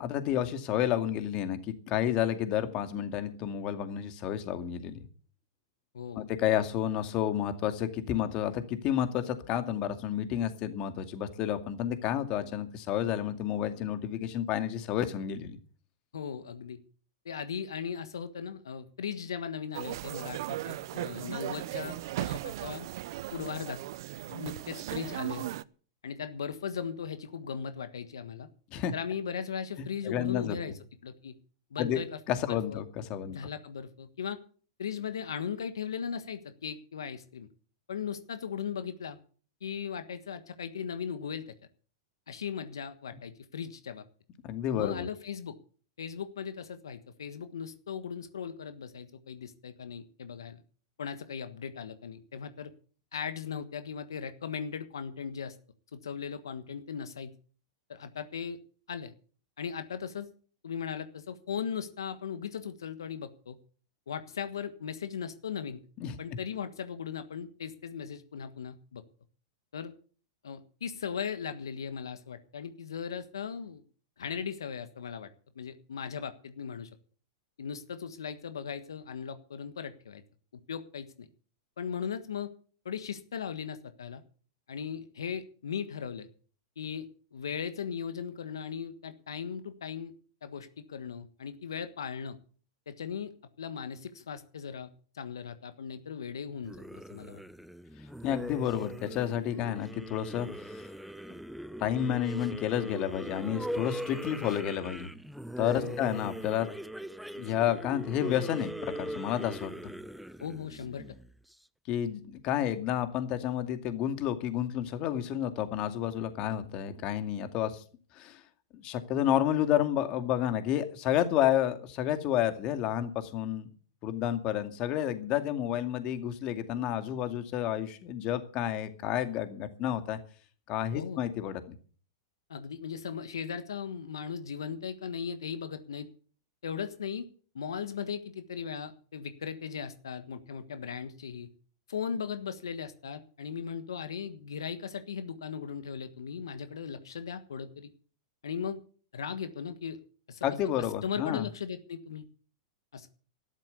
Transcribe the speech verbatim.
आता ती अशी सवय लागून गेलेली आहे ना, की काही झालं की दर पाच मिनिटांनी तो मोबाईल बघण्याची सवयच लागून गेलेली आहे. हो. मग ते काही असो, नसो, महत्त्वाचं किती महत्त्वाचं आता किती महत्त्वाचं काय होतं ना, बऱ्याच वेळा मीटिंग असते महत्त्वाची, बसलेलो आपण. पण ते काय होतं अचानक ती सवय झाल्यामुळे ते मोबाईलची नोटिफिकेशन पाहण्याची सवयच होऊन गेलेली. हो, अगदी. ते आधी आणि असं होतं ना, अ, फ्रिज जेव्हा नवीन आलेलं तेव्हा अ, नव्वदच्या अ, पूर्वार्धात नुकतेच फ्रिज आले होते आणि त्यात बर्फ जमतो ह्याची खूप गंमत वाटायची आम्हाला. तर आम्ही बऱ्याच वेळा असे फ्रिज उघडून सगळ्यांनाच उभे होते. राहायचो तिकडं, की कधी बनतोय का कसा बर्फ? बनतो, कसा बनतो? झाला का बर्फ? किंवा फ्रिजमध्ये आणून काही ठेवलेलं नसायचं केक किंवा आईस्क्रीम. पण नुसताच उघडून बघितला, की वाटायचं अच्छा काहीतरी नवीन उगवेल त्याच्यात. अशी मज्जा वाटायची फ्रिजच्या बाबतीत. अगदी मग बरोबर. आलं Facebook. Facebookमध्ये तसंच व्हायचं. Facebook नुसतं उघडून स्क्रोल करत बसायचो, काही दिसतंय का नाही हे बघायला. कोणाचं काही अपडेट आलं का नाही. तेव्हा तर ॲड्स नव्हत्या किंवा ते रेकमेंडेड कंटेंट जे असतं, सुचवलेलं कंटेंट ते नसायचं. तर आता ते आलंय आणि आता तसंच तुम्ही म्हणालात तसं फोन नुसता आपण उगीचच उचलतो आणि बघतो. WhatsAppवर मेसेज नसतो नवीन, पण तरी WhatsApp उघडून आपण तेच-तेच मेसेज पुन्हा-पुन्हा बघतो. तर अ, ती सवय लागलेली आहे मला असं वाटतं आणि ती जरासं घाणेरडी सवय आहे असं मला वाटतं. म्हणजे माझ्या बाबतीत मी म्हणू शकतो, की नुसतंच उचलायचं, बघायचं, अनलॉक करून परत ठेवायचं. उपयोग काहीच नाही. पण म्हणूनच मग थोडी शिस्त लावली ना स्वतःला आणि हे मी ठरवलंय, की वेळेचं नियोजन करणं आणि त्या टाईम टू टाईम त्या गोष्टी करणं आणि ती वेळ पाळणं, त्याच्यानी आपलं मानसिक स्वास्थ्य जरा चांगलं राहतं. आपण नाहीतर वेडे होऊन जाऊ असं मला वाटतं. नाही, अगदी बरोबर. त्याच्यासाठी काय आहे ना, की थोडंसं टाईम मॅनेजमेंट केलंच गेलं पाहिजे आणि थोडं स्ट्रिक्टली फॉलो केलं पाहिजे. तरच काय आहे ना, आपल्याला ह्या काय म्हणतात हे व्यसन आहे एक प्रकारचं मला तर असं वाटतं, हो, हो. शंभर टक्के की काय एकदा आपण त्याच्यामध्ये ते गुंतलो, की गुंतलून सगळं विसरून जातो आपण आजूबाजूला काय होतंय, काय नाही. आता शक्यतो नॉर्मल उदाहरण ब बघा ना, की सगळ्यात वया सगळ्याच वयातले लहानपासून वृद्धांपर्यंत सगळे एकदा त्या मोबाईलमध्ये घुसले, की त्यांना आजूबाजूचं आयुष्य, जग काय आहे, काय घ घटना होत आहे, काहीच हो. माहिती पडत नाही. अगदी म्हणजे सम शेजारचा माणूस जिवंत आहे का नाही आहे तेही बघत नाहीत. तेवढंच नाही, मॉल्समध्ये कितीतरी वेळा ते विक्रेते जे असतात, मोठ्या-मोठ्या ब्रँड्सचेही फोन बघत बसलेले असतात आणि मी म्हणतो, "अरे, गिराईकासाठी हे दुकान उघडून ठेवलंय तुम्ही, माझ्याकडे लक्ष द्या थोडं तरी." आणि मग राग येतो ना, की असं अगदी कसं बरोबर. कस्टमरकडे हां. लक्ष देत नाही तुम्ही, असं.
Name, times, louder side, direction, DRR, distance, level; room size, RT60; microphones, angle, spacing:
voice 1, 0.0-5.1 6.2-15.6 28.7-28.9 30.0-30.6 31.8-32.8 33.1-33.4 44.4-45.1 66.0-66.2 98.2-100.8 101.8-105.1 105.6-106.7 107.3-109.7 111.9-117.8 118.1-118.4 118.7-123.7 124.0-130.2 130.7-131.6 150.4-151.5, left 10 dB, 40° left, 8 dB, 2.3 m, -30 dB
voice 2, 5.9-6.3 16.1-16.8 17.2-22.9 23.3-23.8 24.3-25.5 26.0-28.5 28.9-31.3 31.7-32.2 32.5-32.8 33.3-34.4 34.8-37.5 37.9-39.2 39.6-41.5 42.3-44.0 44.7-45.6 46.0-50.6 51.0-52.7 53.1-55.6 55.9-57.3 57.9-58.6 58.9-59.1 59.6-60.3 60.6-63.6 64.1-65.8 66.2-69.0 69.7-69.9 70.4-73.8 74.2-76.9 77.6-80.2 80.7-81.3 81.8-82.5 82.8-84.2 84.7-86.3 86.8-90.1 90.4-92.4 92.9-93.3 93.6-94.9 95.1-97.4 105.7-106.0 110.4-111.0 130.9-131.2 132.5-136.1 136.6-137.3 137.5-141.5 141.9-147.9 148.4-148.8 149.1-150.0 150.3-150.4 150.8-152.2 152.9-153.1, left 7 dB, 80° left, 10 dB, 1.4 m, -38 dB
sound 1, 19.7-25.6, right 15 dB, 60° right, 0.7 m, -37 dB
sound 2, 96.6-111.5, equal, ahead, 0.7 m, -41 dB
13.0 x 12.0 x 6.9 m, 0.43 s
hypercardioid pair, 115°, 2 cm